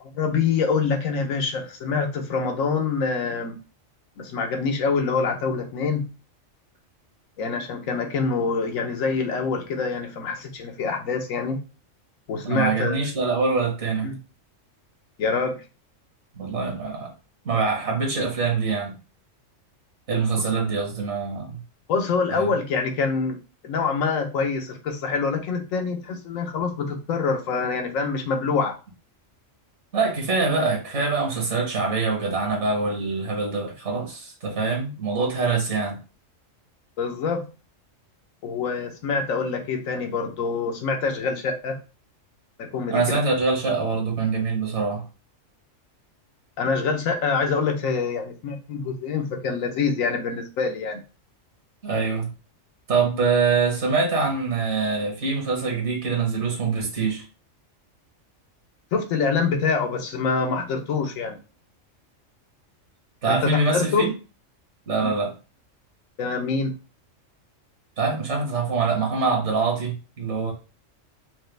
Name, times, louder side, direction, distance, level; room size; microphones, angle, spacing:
voice 1, 0.0-3.6 4.2-6.0 7.4-11.6 12.3-13.1 14.0-14.2 15.2-15.6 21.9-23.4 23.6-28.8 37.0-37.4 38.4-41.8 42.6-43.2 46.6-51.0 58.9-61.4 63.2-64.1 65.0-65.1 66.2-66.7, left 5 dB, 85° left, 1.2 m, -25 dB
voice 2, 12.4-14.1 16.3-17.1 17.4-18.9 20.1-21.6 22.3-22.5 29.9-36.0 42.9-45.1 51.8-52.3 52.9-57.2 63.2-64.1 64.9-65.3 68.0-70.5, right 4 dB, 60° right, 1.4 m, -24 dB
4.8 x 2.1 x 3.2 m
omnidirectional pair, 1.4 m